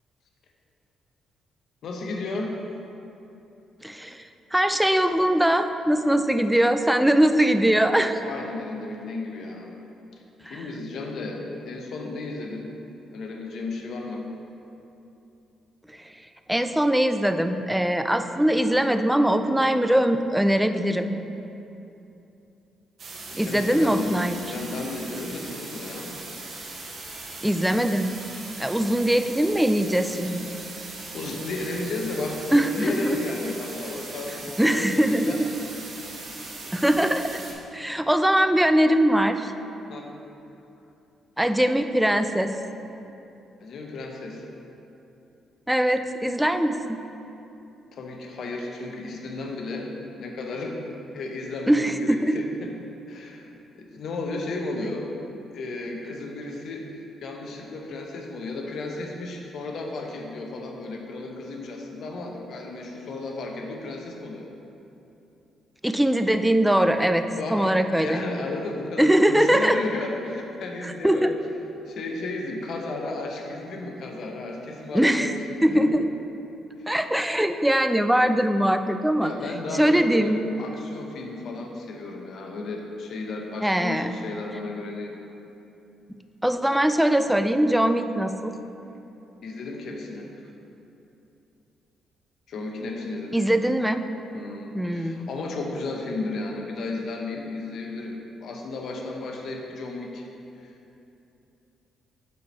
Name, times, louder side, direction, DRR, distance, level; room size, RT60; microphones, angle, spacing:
voice 1, 1.8-2.6 8.2-9.7 10.5-12.7 13.1-14.2 23.3-26.2 31.1-35.5 36.2-36.5 39.9-40.1 43.6-44.4 47.9-49.9 50.2-50.8 51.1-52.7 53.1-53.5 53.7-55.1 55.5-64.5 67.3-71.3 71.9-75.8 76.8-76.9 79.2-85.1 89.4-90.3 92.5-93.4 94.3-100.2 100.6-100.7, left 2 dB, 65° left, 1 dB, 0.8 m, -34 dB
voice 2, 3.8-8.2 10.4-10.6 15.9-16.0 16.5-21.1 23.3-24.4 27.4-28.1 28.6-30.5 32.5-33.2 34.6-35.5 36.7-37.4 37.7-39.5 41.4-42.5 45.7-47.0 51.7-52.4 65.8-67.2 67.5-68.2 69.0-69.8 70.8-71.3 74.9-75.3 75.6-76.1 76.9-79.3 79.7-80.4 83.6-84.1 86.4-88.5 93.3-94.0 94.7-95.2, right 1 dB, 5° right, 8 dB, 0.3 m, -21 dB
sound 1, 23.0-37.5, right 3 dB, 50° right, 1.1 m, -39 dB
7.4 x 4.3 x 4.3 m, 2.8 s
cardioid pair, 90°, 0 cm